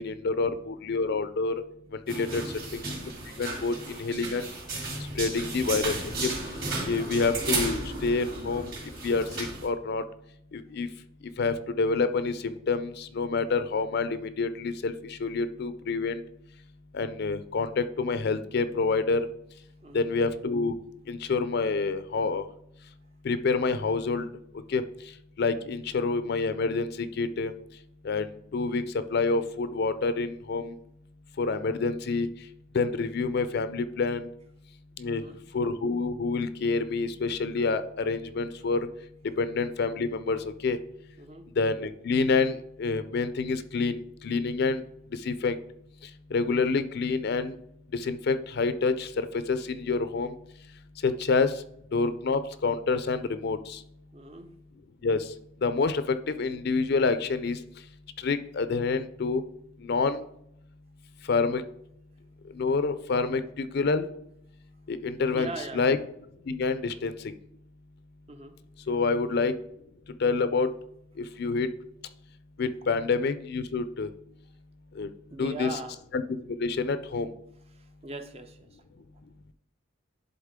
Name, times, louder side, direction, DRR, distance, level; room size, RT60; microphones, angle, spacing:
voice 1, 0.0-1.6 1.9-2.4 2.7-2.8 3.4-4.5 5.1-5.9 6.2-6.3 6.9-8.7 9.0-10.0 10.5-10.9 11.4-16.2 16.9-19.3 19.9-20.7 21.1-22.4 23.2-24.3 24.7-24.8 25.4-27.5 28.0-30.8 31.4-32.3 32.7-34.3 35.0-35.2 35.5-38.9 39.4-40.8 41.6-44.8 45.2-45.6 46.3-47.6 47.9-50.3 51.0-51.5 51.9-53.8 55.0-55.3 55.6-57.6 58.2-59.4 59.8-60.2 61.3-61.6 62.5-64.1 64.9-66.0 66.5-67.3 68.9-69.5 70.2-70.7 71.2-71.7 72.6-74.1 75.0-75.1 75.4-75.8 76.1-76.2 76.5-77.3, left 4 dB, 55° left, 12 dB, 0.4 m, -27 dB
sound 1, 2.1-9.7, right 2 dB, 50° right, 2.9 m, -34 dB
voice 2, 2.2-2.6 6.8-7.1 19.8-20.1 35.0-35.4 41.2-41.5 54.1-54.5 65.3-66.0 68.3-68.6 75.3-76.0 77.7-78.8, right 2 dB, 30° right, 7 dB, 0.5 m, -41 dB
10.5 x 3.9 x 3.6 m, 0.73 s
head